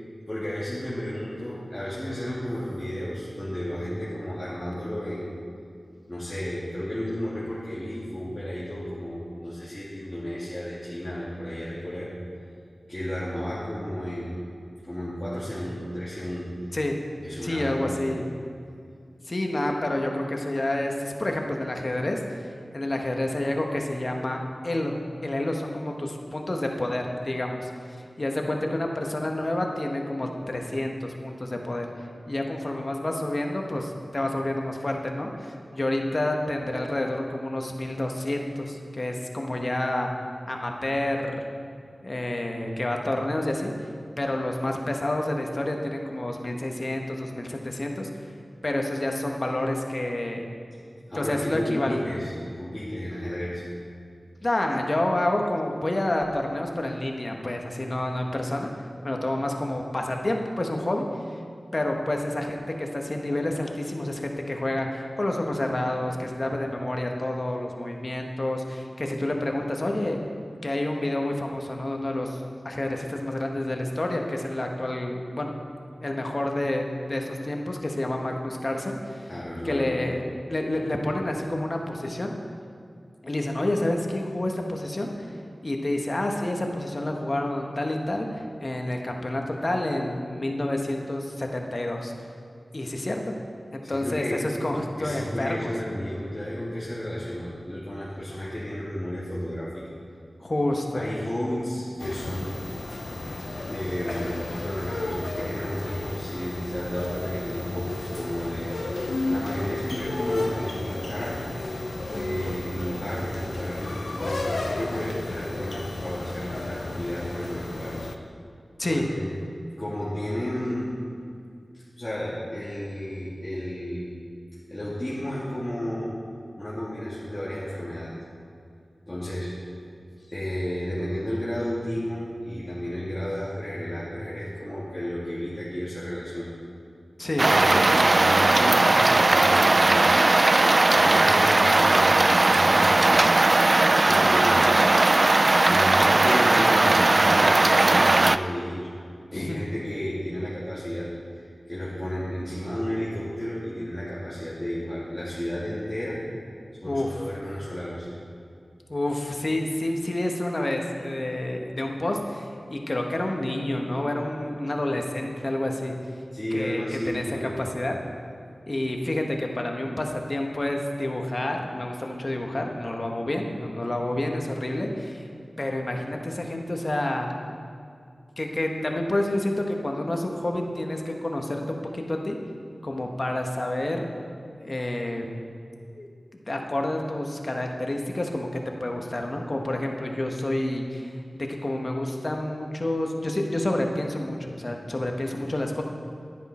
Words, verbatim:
Porque a veces me pregunto, a veces me salen como los videos donde va gente como armándolo en, no sé, creo que el último récord que vi fue un peladito como, no sé si es de Indonesia, de China, de por allá de Corea, que lo armaba como en, como en cuatro segundos, tres segundos. Sí, Es una sí, algo locura. así. Sí, nada, pero yo creo que eso ya es, es, por ejemplo, en el ajedrez. En el ajedrez hay algo que se llama elo. El elo son como tus puntos de poder, digamos. Y haz de cuenta que una persona nueva tiene como trescientos puntos de poder. Y ya conforme más vas subiendo, pues te vas volviendo más fuerte, ¿no? Yo ahorita tendré alrededor como unos mil doscientos, que es como ya amateur, eh, que va a torneos y así. Pero los más pesados de la historia tienen como dos mil seiscientos, dos mil setecientos. Pero esos ya son valores que, Ah, o sea, pero es lo tú equivalente. compites, tú compites en ajedrez. Nah, yo hago como, voy a torneos pero en línea, pues así no, no en persona, me lo tomo más como pasatiempo, pues un hobby, pero pues esa gente que está así en niveles altísimos es gente que juega con los ojos cerrados, que se sabe de memoria todos los movimientos, que si tú le preguntas, oye, que hay un video muy famoso, ¿no? De uno de los ajedrecistas más grandes de la historia, que es el actual, bueno, el mejor de, de estos tiempos, que se llama Magnus Carlsen, Claro, el que GOAT. le, le, le- le ponen así como una posición y le dicen, oye, ¿sabes quién jugó esta posición? Y te dice, ah, sí, esa posición la jugaron tal y tal en el campeonato tal en mil novecientos setenta y dos. Y dos. Y sí es cierto. Siento Entonces, eso es que como estos ese punto que enfermos. suena conmigo, ¿sabes con qué se relaciona? Con las personas que tienen memoria fotográfica. Justo. Hay hobbies que son, eh, bueno, las personas que tienen autismo sí se han dado cuenta que tienen hobbies como leer. La mayoría siempre es como dibujar, eh, dibujar, recuperar información. Ellos pueden tener problemas para hacer la actividad de recuperación. Porque Sí, como tienen, o sea, el, el, el autismo es como una combinación de varias enfermedades. Entonces, eh, dependiendo del grado de autismo y también el grado de Asperger, el Asperger es como que lo que evita que ellos se relacionen. sí. Y además tienen la capacidad de conectarse con ellos. Y hay gente que tiene la capacidad que los ponen encima de un helicóptero y tienen la capacidad de dibujar la ciudad entera con solo Uf. ver una sola cosa. Uf, sí, sí, sí vi eso una vez de, de un post y creo que era un niño, ¿no? Era un, un adolescente, algo así, Sí, algo que, que tenía esa así. capacidad. Y fíjate que para mí un pasatiempo es dibujar, me gusta mucho dibujar, no lo hago bien, no, no lo hago bien, es horrible, pero imagínate esa gente, o sea, que, que también por eso yo siento que cuando uno hace un hobby tienes que conocerte un poquito a ti, como para saber... eh, de acuerdo a tus características como que te puede gustar, ¿no? Como por ejemplo, yo soy de que como me gusta mucho, yo sí, yo sobrepienso mucho, o sea, sobrepienso mucho las cosas.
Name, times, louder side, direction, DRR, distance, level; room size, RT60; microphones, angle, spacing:
voice 1, 0.3-5.3 6.1-12.1 12.9-14.4 14.8-16.6 17.2-18.2 50.7-50.8 51.1-52.3 52.6-53.6 79.3-80.2 93.8-94.4 95.0-99.8 100.9-102.6 103.7-108.7 109.3-111.4 112.1-118.1 118.9-119.3 119.8-120.9 122.0-124.2 124.7-126.1 126.6-128.1 129.1-129.5 130.3-136.5 137.4-140.3 141.0-143.5 144.0-144.6 145.6-148.9 149.3-156.2 156.8-158.1 166.3-167.8, equal, 20° left, -10 dB, 2.5 m, -32 dB
voice 2, 17.4-18.2 19.3-24.4 24.6-24.9 25.2-31.9 32.3-40.1 40.4-41.4 42.0-43.7 44.2-48.1 48.6-50.4 51.1-52.1 54.4-58.7 59.0-61.0 61.7-70.2 70.6-75.5 76.0-79.3 79.6-80.2 80.5-82.3 83.2-85.3 85.6-92.1 92.7-93.3 93.7-94.2 94.6-95.7 100.4-101.0 118.8-119.1 137.2-137.5 149.3-149.6 156.8-157.3 158.9-165.9 166.5-167.2 167.6-168.0 168.6-175.2 175.6-177.3 178.4-182.4 182.8-184.1 184.6-185.2 185.9-186.1 186.3-195.8, left 1 dB, 50° left, 2 dB, 1.3 m, -29 dB
sound 1, 102.0-118.2, left 2 dB, 70° left, 0.6 m, -33 dB
sound 2, 137.4-148.4, right 2 dB, 50° right, 0.3 m, -18 dB
11.0 x 10.0 x 4.4 m, 2.3 s
wide cardioid pair, 50°, 0 cm